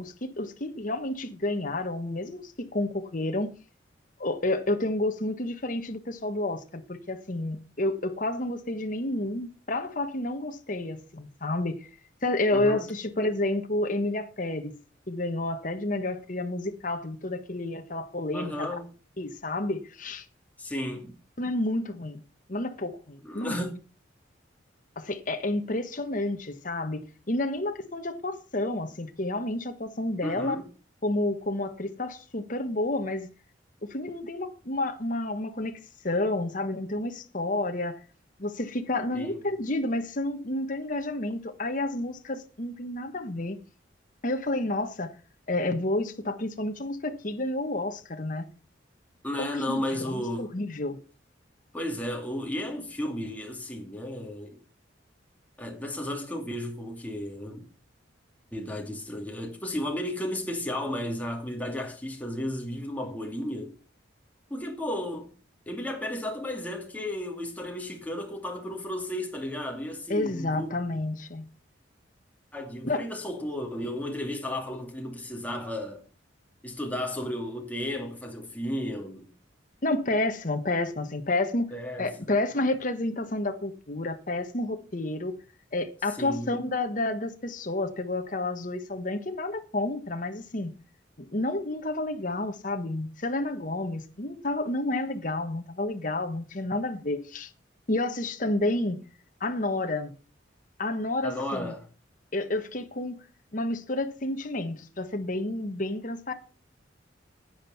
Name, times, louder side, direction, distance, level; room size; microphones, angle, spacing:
voice 1, 0.0-3.5 4.2-11.9 12.2-14.7 15.1-18.7 19.2-20.2 21.4-22.2 22.5-23.7 25.0-30.6 31.0-33.3 33.9-35.8 36.0-38.0 38.4-43.6 44.2-45.1 45.5-48.5 49.4-51.0 70.1-71.5 72.8-73.0 79.8-81.6 82.0-85.4 85.7-90.7 91.2-97.5 97.9-99.0 99.4-100.1 100.8-101.7 102.3-103.2 103.5-106.3, left 2 dB, 45° left, 1.3 m, -30 dB
voice 2, 12.5-12.9 18.3-18.9 20.6-21.2 23.2-23.7 30.2-30.7 39.1-39.5 49.2-50.5 51.7-54.6 55.6-57.6 58.5-63.7 64.5-65.3 65.7-70.7 72.5-76.0 76.6-79.3 81.7-82.1 86.1-86.5 101.2-101.9, left 1 dB, 10° left, 2.4 m, -33 dB
10.0 x 9.1 x 5.6 m
head